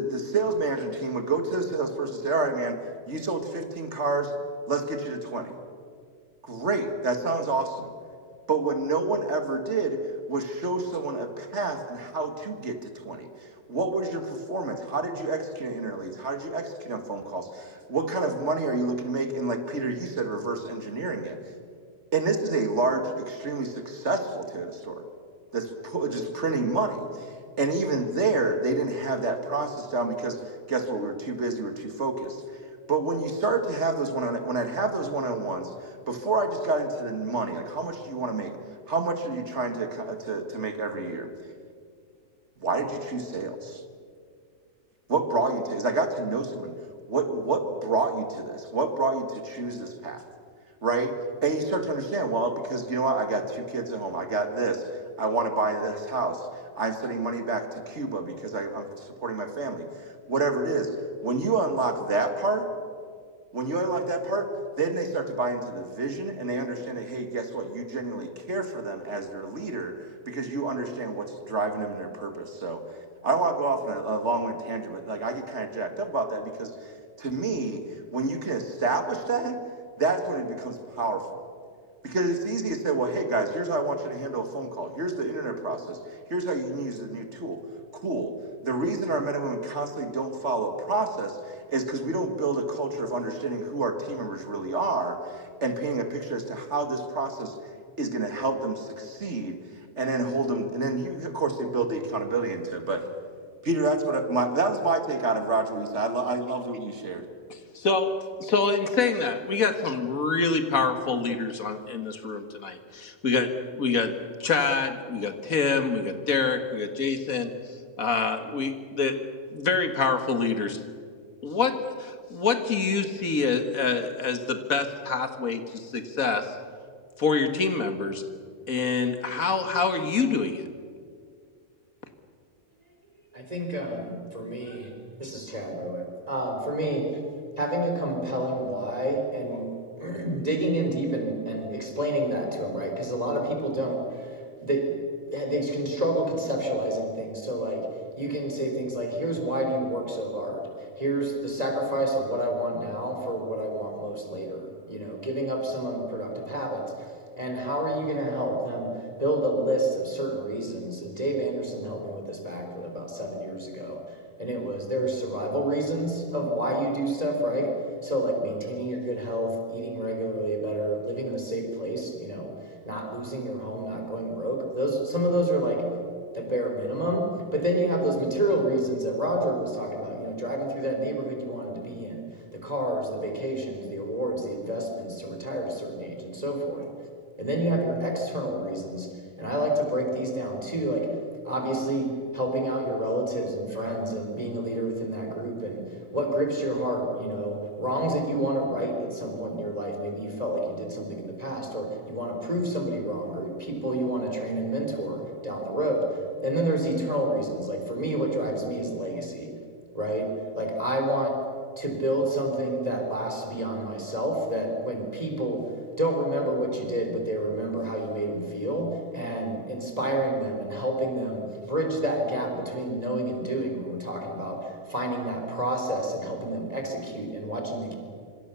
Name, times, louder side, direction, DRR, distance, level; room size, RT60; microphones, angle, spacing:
voice 1, 0.0-2.8 3.1-4.3 4.7-5.6 6.4-7.9 8.5-10.0 10.3-13.3 13.7-21.4 22.1-25.0 25.5-32.4 32.9-38.5 38.9-41.3 42.6-43.8 45.1-46.8 47.1-50.2 50.8-51.2 51.4-54.9 55.2-56.5 56.8-59.9 60.3-61.0 61.2-62.7 63.5-64.5 64.8-70.0 70.3-72.8 73.2-76.9 77.2-77.8 78.1-79.6 80.0-81.4 82.0-86.0 86.3-87.6 87.9-88.4 88.6-97.6 98.0-99.6 100.0-103.0 103.6-107.3, right 3 dB, 55° right, 7 dB, 2.4 m, -28 dB
voice 2, 107.5-114.1 114.4-119.2 119.5-120.8 121.4-126.6 127.2-128.2 128.7-130.6, left 4 dB, 90° left, 8 dB, 2.2 m, -26 dB
voice 3, 133.3-134.9 135.2-137.1 137.6-139.7 140.0-145.0 145.3-147.9 148.2-150.7 151.0-164.0 164.4-167.7 168.0-172.5 172.9-175.8 176.3-177.3 177.5-182.2 182.5-186.8 187.4-189.1 189.4-191.1 191.4-206.1 206.4-209.5 209.9-210.3 210.6-211.3 211.8-215.6 216.0-228.0, right 1 dB, 30° right, 2 dB, 4.0 m, -29 dB
25.5 x 25.5 x 7.0 m, 2.1 s
omnidirectional pair, 1.4 m